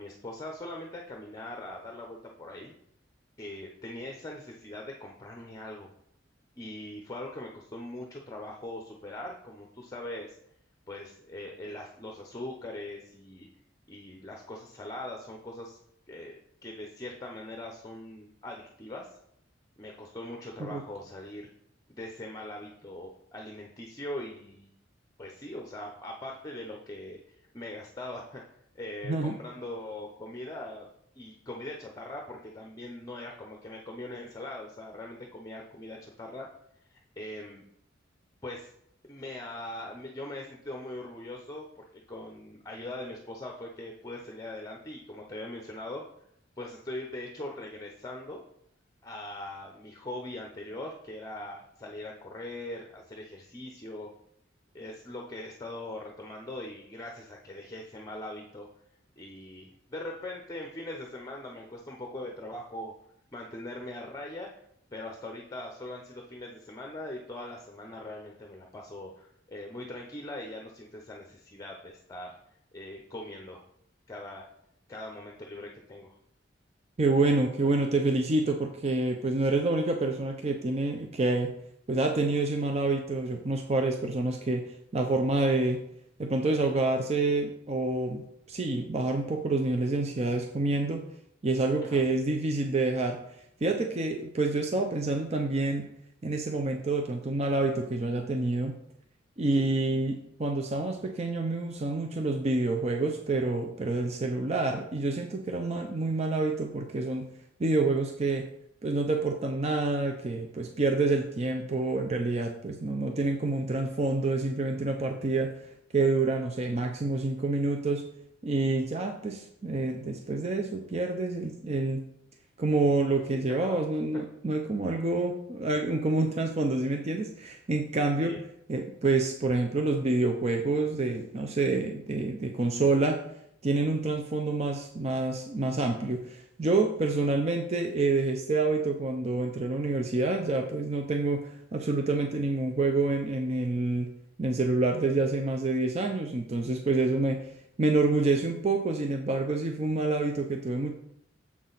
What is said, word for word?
mi esposa solamente a caminar, a dar la vuelta por ahí, eh, tenía esa necesidad de comprarme algo. Y fue algo que me costó mucho trabajo superar. Como tú sabes, pues eh, el az- los azúcares y, y las cosas saladas son cosas que, que de cierta manera son adictivas. Me costó mucho trabajo Correcto. salir de ese mal hábito alimenticio y pues sí, o sea, aparte de lo que me gastaba eh, comprando comida y comida chatarra, porque también no era como que me comía una ensalada, o sea, realmente comía comida chatarra, eh, pues me ha- me- yo me he sentido muy orgulloso porque con ayuda de mi esposa fue que pude salir adelante y como te había mencionado, pues estoy de hecho regresando a mi hobby anterior, que era salir a correr, hacer ejercicio. Es lo que he estado retomando y gracias a que dejé ese mal hábito y de repente en fines de semana me cuesta un poco de trabajo mantenerme a raya, pero hasta ahorita solo han sido fines de semana y toda la semana realmente me la paso eh, muy tranquila y ya no siento esa necesidad de estar eh, comiendo cada, cada momento libre que tengo. Qué bueno, qué bueno, te felicito porque pues no eres la única persona que tiene, que pues ha tenido ese mal hábito. Yo conozco varias personas que la forma de de pronto desahogarse o sí, bajar un poco los niveles de ansiedad es comiendo y es algo que es difícil de dejar. Fíjate que pues yo estaba pensando también en este momento de pronto un mal hábito que yo haya tenido y cuando estaba más pequeño a mí me gustaban mucho los videojuegos, pero, pero del celular. Y yo siento que era un mal- muy mal hábito porque son videojuegos que pues no te aportan nada, que pues pierdes el tiempo, en realidad pues no, no tienen como un trasfondo, es simplemente una partida que dura, no sé, máximo cinco minutos y ya pues eh, después de eso pierdes el, el- como lo que llevabas, no, no, no hay como algo, algo- como un trasfondo, ¿sí me entiendes? En cambio, Sí, eh, pues, por ejemplo, los videojuegos de, no sé, de, de consola tienen un trasfondo más, más, más amplio. Yo personalmente eh, dejé este hábito cuando entré a la universidad, ya pues no tengo absolutamente ningún juego en, en el, en el celular desde hace más de diez años, entonces pues eso me, me enorgullece un poco, sin embargo sí fue un mal hábito que tuve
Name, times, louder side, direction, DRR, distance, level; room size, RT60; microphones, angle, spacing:
voice 1, 0.0-2.7 3.4-5.9 6.6-10.4 10.9-13.5 13.9-15.8 16.1-19.1 19.8-21.5 21.9-24.7 25.2-28.4 28.7-30.9 31.1-36.5 36.9-37.7 38.4-38.7 39.1-46.1 46.6-48.4 49.0-54.1 54.7-58.7 59.2-62.9 63.3-64.5 64.9-72.4 72.7-73.6 74.1-74.4 74.9-76.1 91.8-92.0 99.5-99.6 123.6-123.8 128.2-128.4, left 1 dB, 20° left, 1 dB, 0.7 m, -41 dB
voice 2, 77.0-81.5 81.9-84.6 84.9-85.8 86.2-91.0 91.4-93.2 93.6-95.9 96.2-98.8 99.4-107.3 107.6-108.5 108.8-115.5 115.9-118.0 118.4-122.0 122.6-128.3 128.7-133.2 133.6-144.1 144.4-147.4 147.8-150.9, right 2 dB, 35° right, 4 dB, 0.5 m, -27 dB
7.3 x 6.1 x 4.0 m, 0.75 s
head